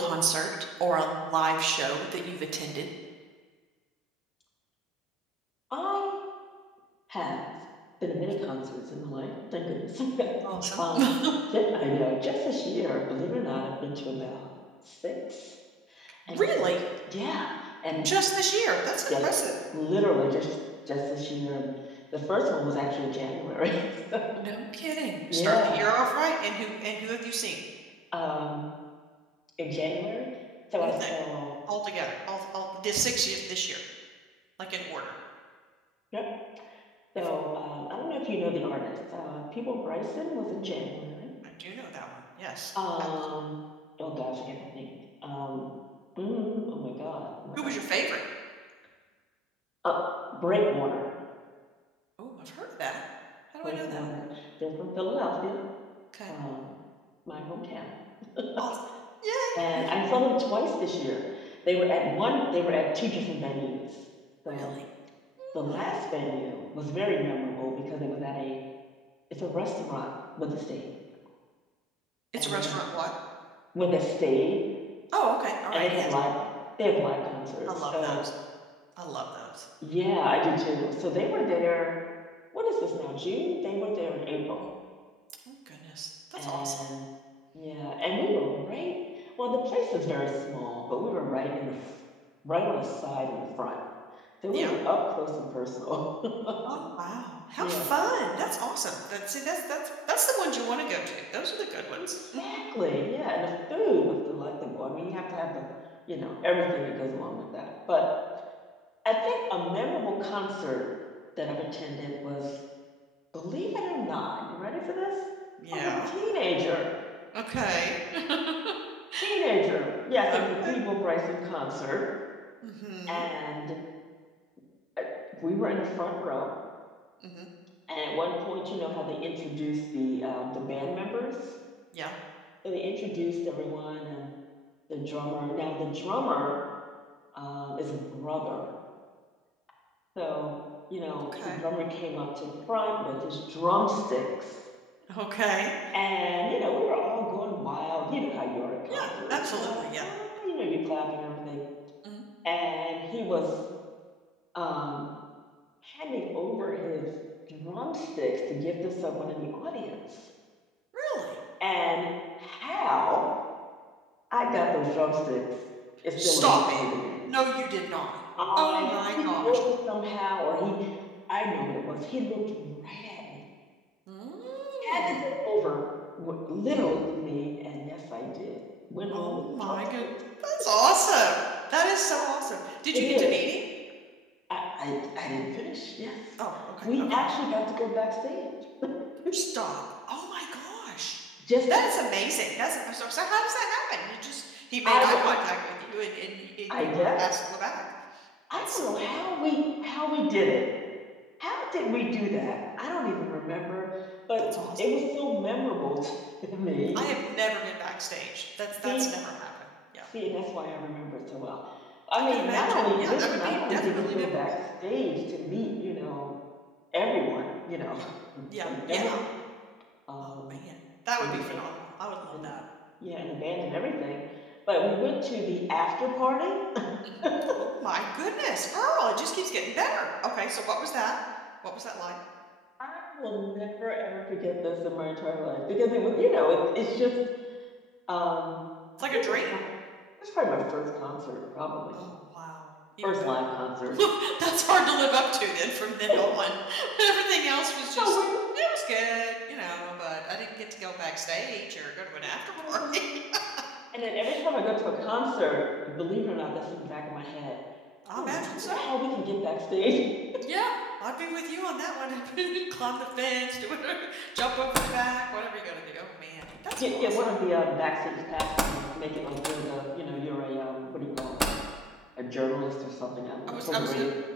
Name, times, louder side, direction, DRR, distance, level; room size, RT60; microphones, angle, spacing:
voice 1, 0.0-2.9 10.4-11.3 16.3-16.8 18.0-19.5 24.3-27.6 30.8-31.1 31.7-33.8 34.7-35.1 41.4-42.7 43.0-43.1 47.5-48.3 52.2-53.0 53.5-54.1 56.1-56.3 58.6-58.7 59.2-59.9 64.5-64.8 65.4-66.0 72.3-73.1 75.1-76.1 77.7-78.2 79.0-79.7 84.6-84.7 85.5-86.8 94.5-94.7 96.6-99.8 100.1-102.4 115.6-116.1 117.3-118.7 119.1-119.4 120.3-120.8 122.6-123.3 127.2-127.5 131.9-132.1 141.3-141.6 145.1-145.9 148.9-150.1 152.0-152.2 160.9-161.4 166.2-166.9 167.2-168.2 168.6-169.5 174.1-175.2 179.1-180.0 180.4-181.4 181.7-183.6 186.4-187.6 189.3-189.8 190.1-191.2 191.7-196.7 196.9-197.8 198.1-198.3 198.5-199.3 204.6-204.8 206.9-209.5 209.9-210.1 212.3-214.6 217.9-218.1 218.5-219.2 220.2-220.8 221.1-222.6 227.0-227.1 227.8-231.2 231.6-232.2 239.0-239.6 241.9-242.7 243.0-243.3 243.9-248.2 248.5-252.4 252.6-253.0 254.2-254.4 258.0-258.9 260.4-260.7 261.0-267.1 273.5-274.1, right 4 dB, 60° right, 3 dB, 0.8 m, -30 dB
voice 2, 5.7-6.2 7.1-7.5 8.0-10.3 10.8-11.0 11.5-14.5 14.9-15.5 16.0-16.4 17.1-18.1 19.1-19.2 19.7-20.6 20.9-24.2 25.3-25.8 28.1-28.7 29.6-30.3 30.7-31.5 36.1-36.3 37.1-41.3 42.7-43.6 44.0-44.9 45.2-45.7 46.2-47.7 49.8-50.0 50.4-51.1 53.6-55.6 56.3-56.7 57.3-57.9 58.4-58.5 59.5-64.0 64.5-64.7 65.5-68.6 69.4-70.1 70.4-70.9 72.4-72.7 73.7-74.6 75.7-76.3 76.8-78.2 79.8-82.0 82.5-84.6 86.4-87.0 87.5-91.9 92.4-93.8 94.4-96.6 97.6-97.8 102.0-102.1 102.4-105.6 106.1-108.1 109.0-110.9 111.4-112.6 113.3-115.1 115.7-116.9 119.2-122.1 123.1-123.8 125.0-125.1 125.4-126.5 127.9-131.5 132.6-134.3 134.9-136.6 137.3-138.7 140.2-140.6 140.9-144.6 145.9-151.6 152.4-153.5 154.5-155.1 155.8-157.0 157.5-160.3 161.6-162.1 162.4-163.3 164.3-165.4 166.0-167.2 168.4-168.9 169.1-171.0 171.3-173.4 174.8-175.9 176.2-178.6 178.9-180.1 182.1-182.2 182.9-183.3 184.5-186.2 186.8-188.5 188.8-189.3 191.5-191.7 194.8-195.2 196.7-197.2 198.5-200.6 201.4-203.9 204.3-206.2 206.5-207.0 208.8-209.0 210.1-211.6 212.1-214.5 214.8-216.3 216.9-218.1 218.6-219.1 220.1-220.6 221.2-221.6 222.3-222.5 223.0-224.2 224.7-226.8 227.2-227.6 232.8-237.2 238.1-238.6 239.1-239.6 240.2-242.0 243.0-244.0 246.1-246.2 248.0-248.4 252.6-253.2 253.9-257.5 258.2-260.0 266.8-271.4 272.2-274.1, left 1 dB, 25° left, -3 dB, 1.8 m, -30 dB
Slam, 264.4-265.0 266.4-266.8 267.9-268.0 268.2-268.9 269.1-269.8 270.6-270.7 271.2-271.7, right 1 dB, 10° right, 0.9 m, -33 dB
8.7 x 5.9 x 2.7 m, 1.5 s
hypercardioid pair, 75°, 0 cm